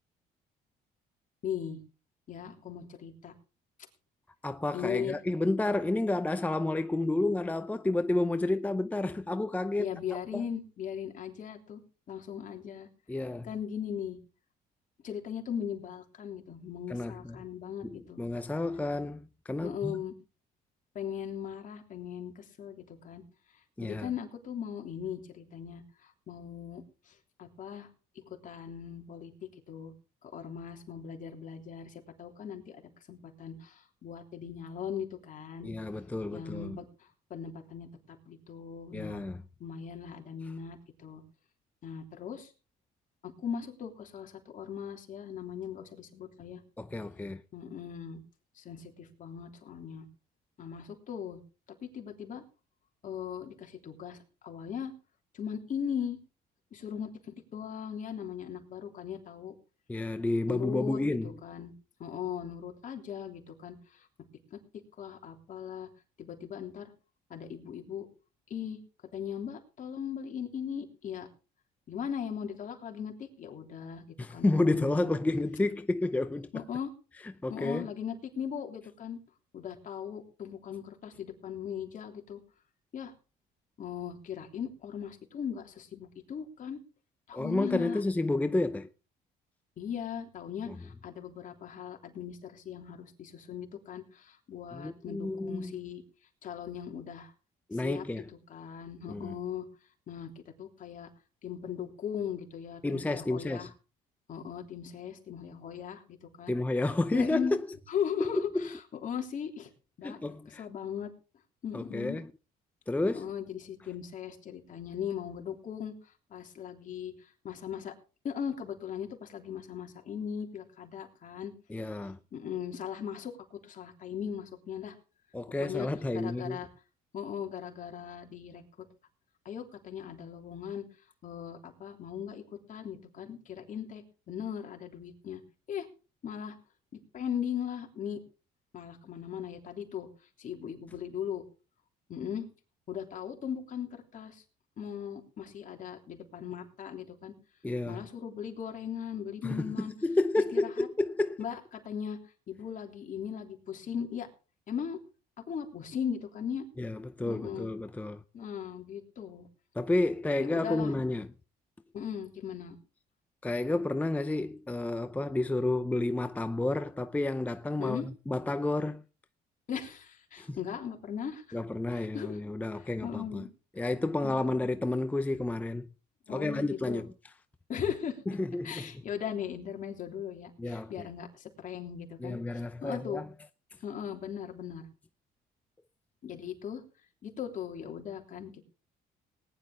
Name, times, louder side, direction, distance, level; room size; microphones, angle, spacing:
voice 1, 1.4-1.8 2.3-3.3 4.7-5.1 9.8-11.8 12.1-12.9 13.4-14.2 15.0-18.2 19.6-20.1 20.9-23.2 23.8-27.9 28.2-29.3 29.7-29.9 30.2-32.8 33.1-35.7 36.3-37.9 38.3-39.2 39.6-41.2 41.8-42.5 43.2-46.6 47.5-48.2 48.5-50.1 50.6-51.4 51.8-52.4 53.0-54.9 55.3-56.2 56.7-59.5 60.5-61.7 62.0-64.1 64.5-64.6 65.0-65.9 66.2-66.9 67.3-68.1 68.5-68.8 69.1-71.3 71.9-75.2 76.5-76.9 77.5-79.2 79.5-82.4 82.9-83.1 83.8-86.8 87.3-88.0 89.8-96.0 96.4-97.3 97.7-99.6 100.1-100.3 100.6-101.1 101.4-103.7 104.3-106.6 107.1-107.5 107.9-109.7 110.0-110.2 110.6-111.1 111.6-112.2 113.1-115.9 116.3-117.9 118.2-121.5 122.3-124.9 125.6-125.9 126.1-126.7 127.1-128.9 129.4-130.8 131.2-132.4 132.7-135.4 135.7-135.9 136.2-136.6 137.1-138.2 138.7-140.1 140.4-141.4 142.1-142.5 142.9-144.4 144.8-147.3 147.9-149.9 150.5-150.9 151.4-152.2 152.5-154.3 154.7-155.0 155.4-156.6 157.2-157.7 158.3-159.5 160.4-160.9 161.9-162.8 167.8-168.1 169.7-171.6 171.9-172.4 172.7-173.5 174.2-174.7 176.3-177.0 177.7-178.2 178.6-183.2 183.8-184.8 186.2-186.8 187.2-188.6, left 8 dB, 50° left, 3.2 m, -38 dB
voice 2, 4.4-9.9 10.3-10.5 13.1-13.5 16.9-17.4 17.8-20.0 23.8-24.1 35.6-36.8 38.9-39.4 46.8-47.4 59.9-61.3 74.2-76.5 77.2-77.9 87.3-88.9 90.6-90.8 94.7-95.8 97.7-98.3 99.1-99.4 102.8-103.7 106.5-107.6 108.2-108.8 110.0-110.7 111.7-112.3 112.9-113.3 121.7-122.2 125.3-126.6 147.6-148.1 149.4-151.4 156.8-158.2 159.7-161.3 163.4-169.0 170.4-170.6 171.5-173.5 173.8-175.9 176.3-177.1 178.3-178.9 180.6-181.1 182.2-183.3, left 2 dB, 10° left, 0.6 m, -31 dB
19.5 x 10.5 x 3.7 m
cardioid pair, 110°, 17 cm